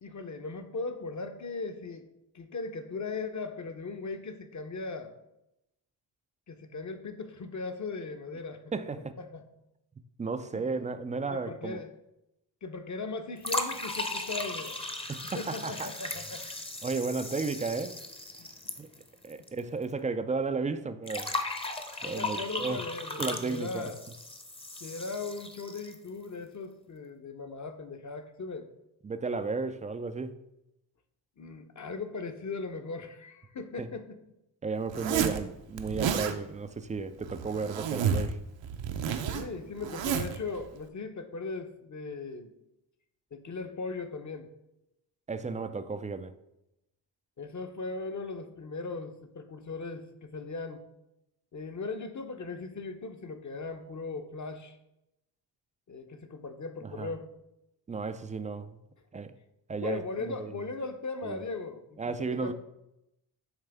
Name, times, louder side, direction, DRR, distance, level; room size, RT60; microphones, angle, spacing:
voice 1, 0.0-2.1 2.3-5.1 6.5-8.6 9.2-9.4 10.5-10.6 11.3-11.9 12.6-14.8 15.2-16.5 18.4-18.7 22.0-24.0 24.8-28.7 31.4-34.2 39.3-42.5 43.3-44.5 47.4-50.8 51.5-54.8 55.9-57.3 59.8-62.5, left 3 dB, 35° left, 7 dB, 0.7 m, -38 dB
voice 2, 8.7-9.1 10.2-11.8 15.1-15.9 16.8-18.0 18.8-18.9 19.2-21.3 22.0-22.8 23.2-23.8 29.0-30.3 33.8-33.9 34.6-38.4 45.3-46.3 56.9-57.1 57.9-58.8 59.1-59.4 59.7-60.5 61.2-61.4 62.0-62.5, right 4 dB, 20° right, 10 dB, 0.3 m, -33 dB
sound 1, 13.4-19.6 19.8-19.9 21.1-26.1, left 2 dB, 10° left, 0.7 m, -37 dB
Zipper (clothing), 34.9-35.4 35.8-36.3 37.2-38.3 38.6-40.4, right 7 dB, 65° right, 0.7 m, -30 dB
8.9 x 3.3 x 3.4 m, 0.88 s
supercardioid pair, 55°, 48 cm